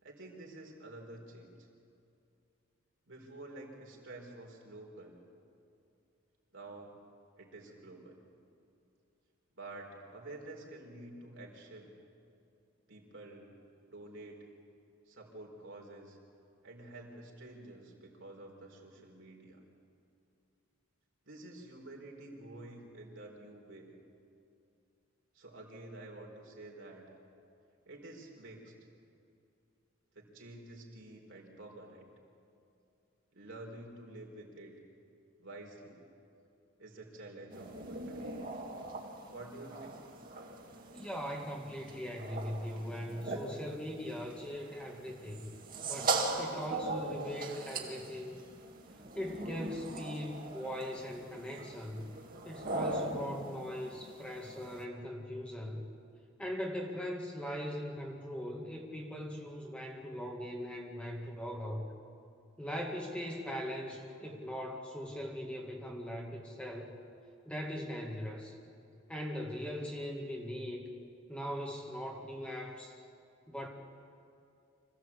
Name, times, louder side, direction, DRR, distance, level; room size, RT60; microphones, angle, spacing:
voice 1, 0.0-1.7 3.1-5.2 6.5-7.0 7.4-8.2 9.5-12.0 12.9-13.5 13.9-14.5 15.1-16.2 16.6-19.6 21.3-23.9 25.3-27.0 27.9-28.7 30.1-32.0 33.3-34.8 35.4-36.0 36.8-38.3 39.3-40.0, right 2 dB, 60° right, 0 dB, 4.3 m, -49 dB
sound 1, 37.5-54.8, right 3 dB, 45° right, 2.2 m, -40 dB
voice 2, 40.9-45.5 45.8-48.4 49.1-52.0 52.4-55.9 56.4-61.8 62.6-66.9 67.5-68.6 69.1-70.9 71.3-73.0 73.5-73.7, equal, 5° left, 0 dB, 1.9 m, -40 dB
25.5 x 15.5 x 8.5 m, 2.6 s
head